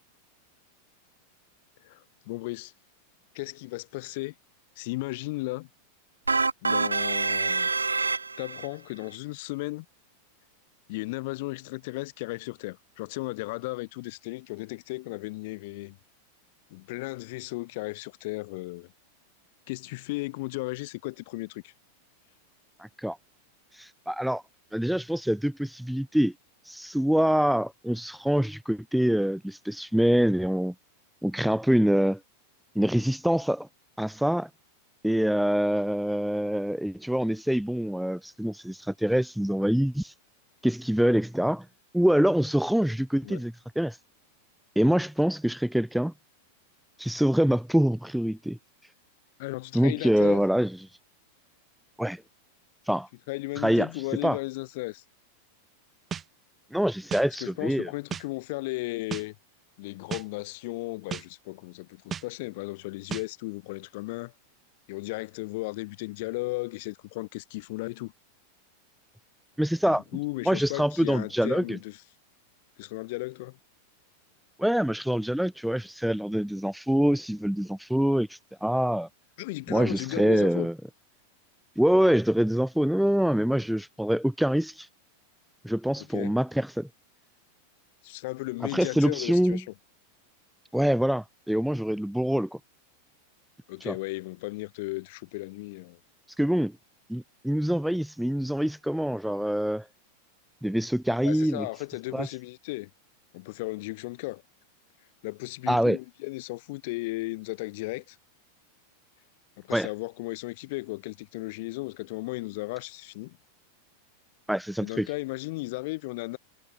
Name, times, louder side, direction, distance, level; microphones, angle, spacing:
voice 1, 1.8-2.7 3.3-4.4 4.8-5.7 6.6-7.7 8.4-9.8 10.9-16.0 16.7-18.9 19.7-21.7 43.2-43.4 49.4-50.4 53.3-55.0 57.4-59.3 59.8-64.3 64.9-68.1 69.8-72.0 72.8-73.6 79.4-80.7 86.1-86.3 88.0-89.6 93.7-96.0 101.2-102.9 103.3-104.4 105.2-108.2 109.6-113.4 114.8-116.4, left 23 dB, 50° left, 2.9 m, -35 dB
sound 1, 6.3-8.7, right 4 dB, 80° right, 0.6 m, -26 dB
voice 2, 22.8-23.2 23.7-24.4 24.7-26.3 26.7-30.7 31.2-32.2 32.7-33.7 34.0-34.5 35.0-40.1 40.6-41.7 41.9-44.0 44.7-46.1 47.0-48.6 49.7-50.8 52.0-52.2 52.9-53.1 53.6-53.9 54.2-54.4 56.7-57.9 69.6-70.0 70.4-71.8 74.6-79.1 79.7-80.7 81.8-84.9 85.6-86.9 88.7-89.6 90.7-92.6 93.8-94.0 96.4-96.8 97.1-99.8 100.6-101.7 102.1-102.3 105.7-106.0 109.7-109.9 114.5-115.1, equal, ahead, 1.1 m, -25 dB
sound 2, 56.1-56.3 57.1-57.3 58.1-58.3 59.1-59.3 60.1-60.3 61.1-61.3 62.1-62.3 63.1-63.3, right 8 dB, 25° right, 2.0 m, -33 dB
figure-of-eight pair, 90°, 0 cm